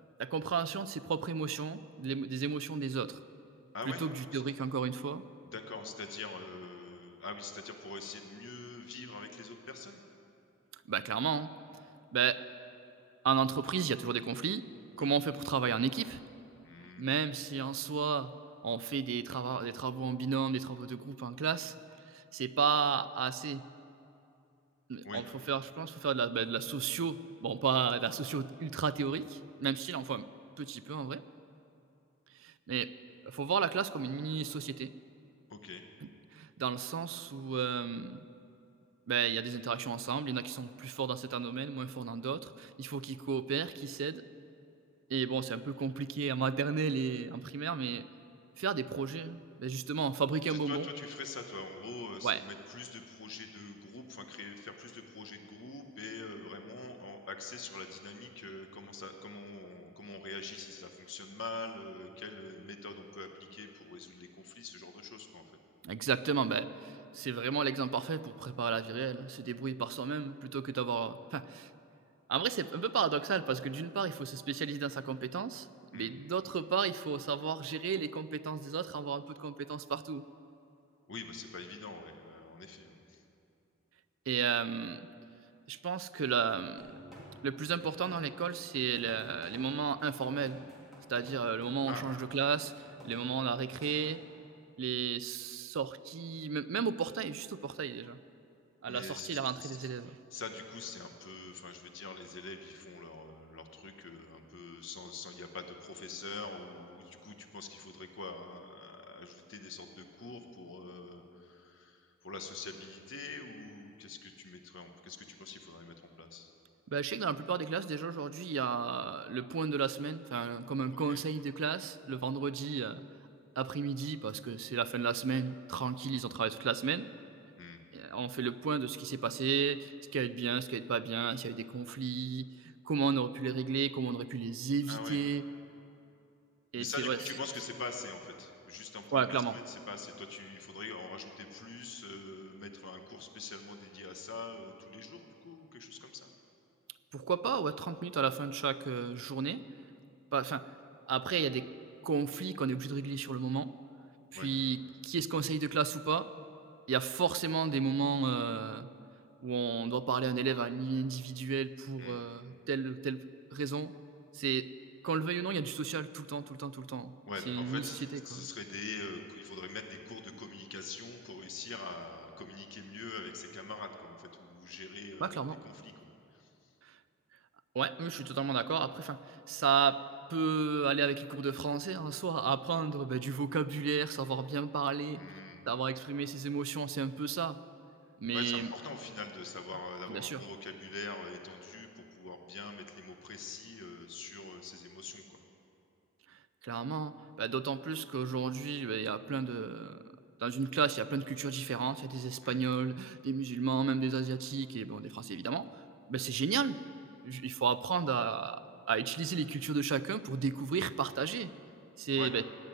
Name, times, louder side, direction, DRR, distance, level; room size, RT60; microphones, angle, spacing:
voice 1, 0.2-3.2 3.9-5.2 10.9-11.5 12.1-12.4 13.2-14.6 15.0-16.2 17.0-18.3 18.6-21.7 22.1-23.6 24.9-30.3 30.6-31.2 32.4-32.9 33.2-34.9 36.3-38.2 39.1-44.2 45.1-48.0 48.6-50.9 52.2-52.4 65.8-71.7 72.3-75.7 75.9-80.2 84.3-85.1 85.7-86.8 87.4-90.6 91.1-92.7 93.0-94.2 94.8-98.2 98.8-100.2 116.9-123.0 123.6-127.1 127.9-135.4 136.7-137.2 139.1-139.6 147.1-149.6 150.3-150.7 151.1-151.7 152.0-153.7 154.3-154.8 155.0-156.3 156.9-158.9 159.4-163.2 163.5-163.9 164.3-164.7 165.0-167.1 167.5-167.8 168.1-168.5 175.2-175.6 177.7-180.0 180.3-185.2 185.7-187.6 188.2-188.7 190.1-190.4 196.6-200.0 200.4-205.7 206.1-206.8 207.2-211.5 212.0-212.4, right 6 dB, 80° right, 16 dB, 0.5 m, -33 dB
voice 2, 3.7-4.1 4.3-4.4 5.4-10.0 14.9-15.1 16.6-17.2 25.0-25.2 35.5-35.8 50.5-65.4 75.9-76.1 81.1-83.2 91.9-92.1 98.9-99.3 99.6-99.9 100.3-116.5 121.1-121.2 127.6-127.8 134.9-135.2 136.7-146.3 154.3-154.5 162.0-162.2 167.3-176.5 185.1-185.6 188.3-195.4 202.4-202.6 212.2-212.3, left 3 dB, 70° left, 6 dB, 1.2 m, -44 dB
sound 1, 86.8-94.2, equal, ahead, 2.9 m, -52 dB
17.5 x 6.8 x 9.3 m, 2.7 s
head